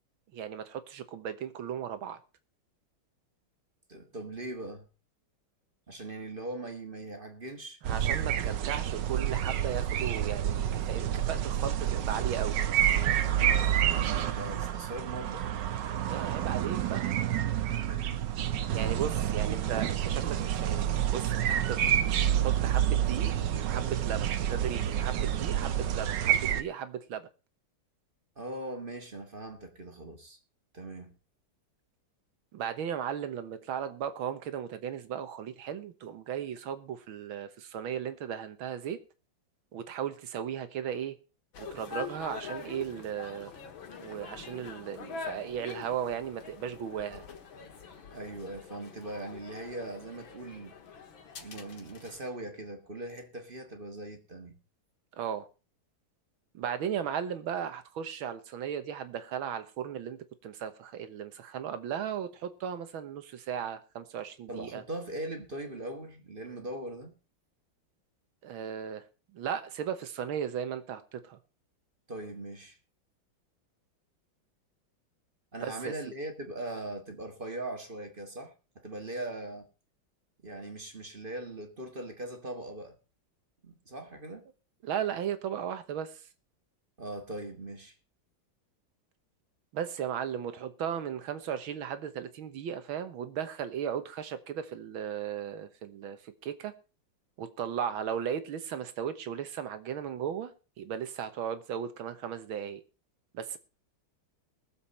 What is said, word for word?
يعني ما تحطش الكوبايتين كلهم ورا بعض. ط- طب ليه بقى؟ عشان يعني اللي هو ما ي... ما يعجنش. عشان ما تكلكعش كل حبة ياخدوا يعني، فاهم، كفاءة الخلط تبقى عالية أوي. ده سؤال منطق. لا عيب عليك بقى. يعني بص، يعني انت انت شكلك مش فاهم. بص، هت- تحط حبة دقيق وحبة لبن تدريجي، حبة دقيق حبة لبن، حبة دقيق حبة لبن. اه ماشي، انا فهمتك كده خلاص. تمام. بعدين يا معلم لما يطلع لك بقى قوام كده متجانس بقى وخليط حلو، تقوم جاي صبه في ال- في الصينية اللي انت دهنتها زيت، وتحاول تسويها كده ايه، وترجرجها عشان ايه ال وعشان ال- فقاقيع الهواء يعني ما تبقاش جواها. ايوه أيوة، فهمت بقى، يعني اللي هي زي ما تقول م... متساوية كده، كل حتة فيها تبقى زي التانية. اه. بعدين يا معلم بقى هتخش على الصينية دي، هتدخلها على الفرن اللي انت كنت مسخ... اللي مسخنه قبلها، وتحطها مثلا نص ساعة، خمسة وعشرين طب دقيقة. احطها في قالب طيب الاول، اللي هي المدور ده؟ أه لا، سيبها في الصينية زي ما انت حطيتها. طيب ماشي. انا بس يا هعملها اللي سيدي. هي تبقى تبقى رفيعة شوية كده، صح؟ هتبقى اللي هي يعني مش مش اللي هي التورتة اللي كذا طبقة بقى، صح كده؟ لا لا، هي طبقة واحدة بس. اه طيب ماشي. بس يا معلم، وتحطها من خمسة وعشرين لحد ثلاثين دقيقة، فاهم، وتدخل ايه عود خشب كده في ال في ال في الكيكة، وتطلعها. لو لقيت لسه ما استوتش ولسه معجنة من جوه، يبقى لسه هتقعد تزود كمان خمس دقايق بس.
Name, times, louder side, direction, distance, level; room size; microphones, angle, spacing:
voice 1, 0.3-2.2 7.8-12.6 16.1-17.0 18.7-22.0 22.3-23.3 23.6-27.2 32.5-39.0 39.7-41.2 41.6-43.5 44.0-47.3 55.2-55.5 56.5-64.8 68.4-69.1 69.3-71.4 75.6-75.9 84.8-86.2 89.7-96.7 97.4-102.8 103.3-103.6, right 8 dB, 85° right, 1.9 m, -36 dB
voice 2, 3.9-4.9 5.9-7.8 13.3-15.6 17.8-18.2 28.3-30.4 30.7-31.1 48.1-50.7 51.4-54.6 64.5-67.2 72.1-72.8 75.5-79.7 80.4-82.9 83.6-84.4 87.0-87.9, right 1 dB, 30° right, 1.6 m, -40 dB
Blackbird singing, 7.8-26.6, right 10 dB, 65° right, 1.4 m, -28 dB
sound 1, 41.5-52.2, left 6 dB, 75° left, 2.3 m, -45 dB
21.0 x 7.4 x 4.2 m
omnidirectional pair, 2.2 m